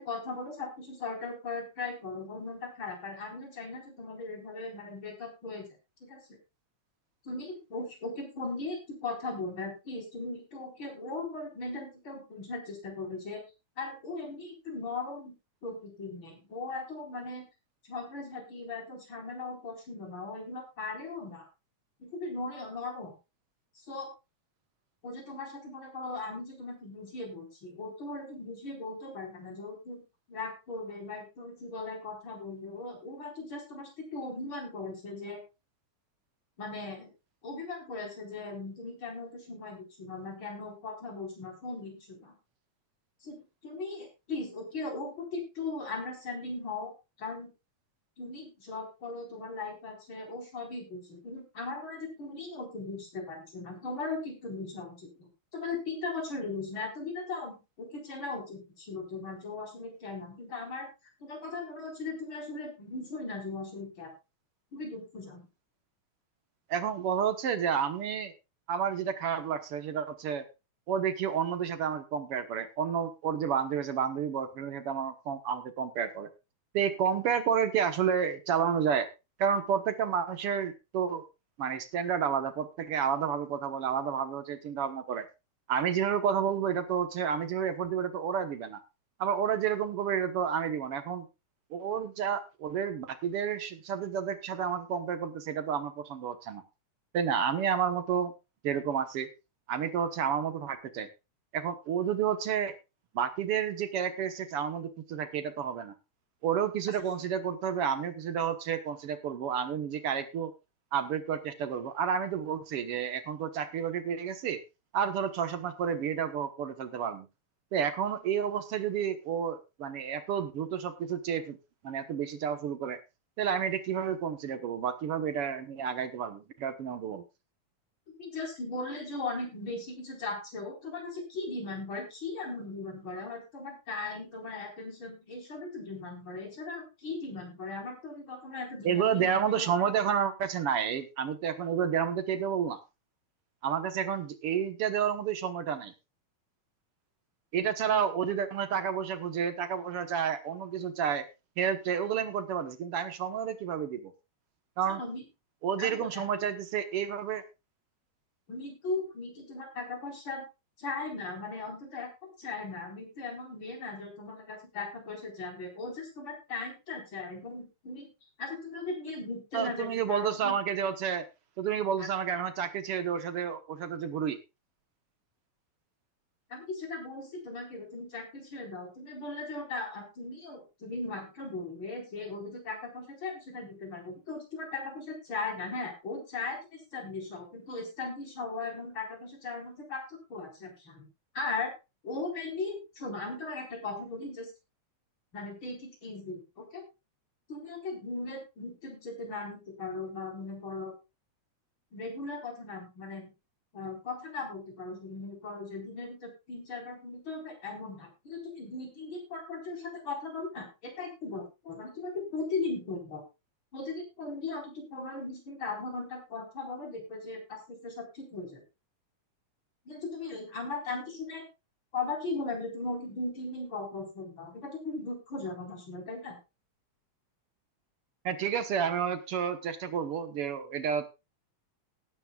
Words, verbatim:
কথা বলো, সবকিছু সর্ট আউট করার ট্রাই করো। ওর মনটা খারাপ, আর আমিও চাই না যে তোমাদের এভাবে মানে ব্রেকআপ হয়ে যায়, ঠিক আছে? তুমি ও- ওকে ফোন দিয়ে একটু কথা বলবে প্লিজ, তুমি একটু ওকে ওর মেন্টালিটিটা বোঝার চেষ্টা করবে যে, আর ও এমনি একটু নরম প্রকৃতির নেই, ও এত মানে ঝগড়াঝাটি বা এত ঝামেলা ও পছন্দ না, ও এগুলো পারেও না, ও খুবই নরে- নরম। সো ও যে তোমার সাথে মনে করো আমি যে তোমাকে বুঝিয়ে বলছি, ও তো ওরকম বুঝিয়ে বলতেও পারবে না যে ও একটু রাগ করবে বা একটু উঁচু গলায় কথা বলবে। ও ও হয়তো জাস্ট তোমার সাথে একটু অভিমান করেছে যে, মানে অভিমান করেছে যে তুমি কেন একটু সময় দিচ্ছ না বা কেন কথা বলছো না, ফোন দিচ্ছ না। So, তুমি প্লিজ ওকে ওর প্রতি একটু আন্ডারস্ট্যান্ডিং হও। কারণ তুমি জব করো, তোমার লাইফ আছে, ও সবই বুঝে, কিন্তু আমার মনে হয় যে তুমি ওকে বুঝতে পারছো না, তোমার ওকে একটু বোঝা উচিত। তোমাদের তিনটা বছর রিলেশন, এতদিনে তো ওকে চেনা উচিত ছিল তোমার, যে ও আসলে কেমন। কিন্তু আমার তোমার কথা মনে হচ্ছে যে তুমি আসলে বুঝোই না যে ও আসলে কেমন। খুবই দুঃখজনক। এখন কথা হচ্ছে যে আমি, আমার যেটা খারাপ লাগছে সেটা হচ্ছে ও দেখি অন্যদের সাথে আমাকে কম্পেয়ার করে, অন্য ওর যে বান্ধবী আছে বান্ধবী বয়ফ্রেন্ডের সাথে আমার কম- আমাকে কম্পেয়ার করে। তো এই কম্পেয়ার করে কি আসলে চালানো যায়? কারণ প্রত্যেকটা মানুষের তো মানে স্ট্যান্ডার্ড আলাদা, প্রত্যেকে আলাদা ভাবে কথা বলে, আলাদা ভাবে হচ্ছে চিন্তা ভাবনা করে। আমি যেভাবে কথা বলবো এটা তো হচ্ছে আমি যেভাবে এফোর্ট দিব এটা তো ওরা দিবে না, আবার ওরা যেরকম করবে এটা তো আমি দিব না। এখন ওর যা, ওদের বাকিদের সাথে যাদের সাথে আমাকে কম্পেয়ার করতেছে এটা তো আমার পছন্দ হচ্ছে না, তাই না? আমি আমার মতো যেরকম আছি, আমি তো হচ্ছে আমার মতো থাকতে চাই। এখন ও যদি হচ্ছে বাকিদের যে ক্যারেক্টারিস্টিক্স আমার মধ্যে খুঁজতে থাকে এটা তো হবে না। ওরেও কিছুটা আচ্ছা, কনসিডার করতে হবে, আমিও কিছুটা হচ্ছে কনসিডার করব, আমিও নিজেকে আরেকটু আপডেট করার চেষ্টা করব। আর আমি তো বলছি যে এখন তো চাকরি বাকরি পেয়ে গেছি, আর ধরো ছয় সাত মাস পরে বিয়েটা ক- করে ফেলতে পারবো। তো এখন এই অবস্থায় যদি ও মানে এত দ্রুত সবকিছু চেয়ে ফে- মানে এত বেশি চাওয়া শুরু করে, তাহলে আমি এটা কিভাবে কনসিডার করবো বা কিভাবে এটা নিয়ে আগাইতে পারবো, এটা তুমি আমাকে বলো। তুমি জাস্ট বললে যে ও অনেক বেশি কিছু চাচ্ছে। ও তোমার কাছে কি ডিমান্ড করে, কি এমন ডিমান্ড করে? হয়তো তোমার টাইম, তোমার অ্যাটেনশন, এসবই তো ডিমান্ড করে। এছাড়া আর কি ডিমান্ড করে? আমার তো উনি কখনো এত এগুলো ডিমান্ডিং দেওয়ার মতো ছিল না। সময় তো এখন আমার কাছে নাই। এই আমি তো এখন এগুলো দেওয়ার মতো কেপেবল না, আমার কাছে এখন যে- এইটা দেওয়ার মতোই সময়টা নাই। এটা ছাড়া ও যদি আমার টাকা পয়সা খুঁজে, টাকা পয়সা চায়, অন্য কিছু চায়, হেল্প চায়, ওগুলো আমি করতে পারছি, কিন্তু আমি সময় ওরে কিভাবে দিব? কারণ শোনো মি- ও আমি যেরকম সময় চাইতেছে এইভাবে। মিতু মিতু তোমার টাকা পয়সা চায় না, মানে অন্তত এখন চায় না। মিতু এমন মেয়ে না যে ও তোমার কাছে টাকা পয়সা চাবে, ও জাস্ট তোমার টাইমটা চায়। এবং তুমি, আচ্ছা তুমি ওকে নিয়ে ঘুরতে তো না তুমি যেতে কি পারো বলতেছো তুমি? আমাকে যে হচ্ছে, তো তুমি কি বলতেছো আমাকে আমি আমার চাকরি ছেড়ে দিই ওর সাথে, ওর সাথে হচ্ছে ঘুরি? আমি কি সেটা বলছি তোমাকে যে তুমি চাকরি ছেড়ে দাও? তুমি বললে যে ওটা আর তুমি তুমি মাত্র বলবে যে ও যদি টাকা পয়সা চায় আমি সেটা দিতে পারবো, কিন্তু ও তো তোমার টাকা পয়সা চায় না। হ্যাঁ, ও চায় তুমি এস্টাবলিশ হও, কিন্তু এস্টাবলিশ হওয়া এবং টাকা পয়সা চাওয়ার মধ্যে পার্থক্য আছে। আর ও মেনলি, শোনো আমি তোমাকে একটা কথা বলি, জাস্ট মানে টেক ইট ইজি, ওকে? তুমি ওকে ঘুরে ঘুরতে যেতে না দিতে পারো, বা মনে করো রেগুলার কথা না মানে আহ, কথা না বলতে পারো, তুমি মনে করো যে দিনের ভিতর তিন চারবার বলতে হবে এমন না, কিন্তু তুমি দুই তিন দিন পর পর যে ওর সাথে কথা বলো না, এটা একটু বন্ধ করো। মানে তুমি একটু প্রতিদিন ফোন দাও, প্রতিদিন ফোন দিয়ে অন্তত পনেরো বিশ মিনিট আধা ঘন্টা কথা বলো, দেখবে যে আস্তে আস্তে সব ঠিক হয়ে যাবে। কিন্তু তুমি, আমার আমি তো শুনে অবাকই হলাম যে তুমি ওকে দুই তিন দিন পর পর ফোন দাও। এটা তো খুবই দুঃখজনক আসলে, তাই না? হ্যাঁ ঠিক আছে, আমি হচ্ছে চেষ্টা করব যে এটা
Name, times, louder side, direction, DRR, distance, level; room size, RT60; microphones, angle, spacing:
voice 1, 0.0-5.7 6.0-6.2 7.2-13.4 13.8-15.3 15.6-17.4 17.9-21.5 22.0-23.1 23.9-24.1 25.0-30.0 30.3-35.4 36.6-37.1 37.4-42.3 43.2-43.4 43.6-46.9 47.2-47.5 48.2-60.9 61.2-64.1 64.7-65.5 128.1-139.9 155.0-155.2 155.8-156.3 158.5-160.4 160.8-168.1 168.4-170.5 172.0-172.1 176.5-191.1 191.3-191.7 192.0-194.5 195.3-196.8 197.5-200.9 201.9-203.3 203.7-213.2 213.7-218.6 219.9-221.5 221.9-226.4, left 3 dB, 40° left, 1 dB, 5.1 m, -38 dB
voice 2, 66.7-68.3 68.7-70.4 70.9-76.3 76.7-79.1 79.4-81.2 81.6-85.3 85.7-88.8 89.2-91.3 91.7-96.6 97.1-98.3 98.6-99.3 99.7-101.1 101.5-102.7 103.1-105.9 106.4-110.5 110.9-114.6 114.9-117.3 117.7-121.6 121.8-123.0 123.4-127.2 138.8-142.8 143.6-145.9 147.5-151.3 151.6-154.1 154.8-155.0 155.6-157.4 169.5-171.2 171.6-174.4 228.3-231.1, right 8 dB, 60° right, 9 dB, 1.9 m, -30 dB
19.0 x 9.8 x 2.4 m, 0.26 s
omnidirectional pair, 3.3 m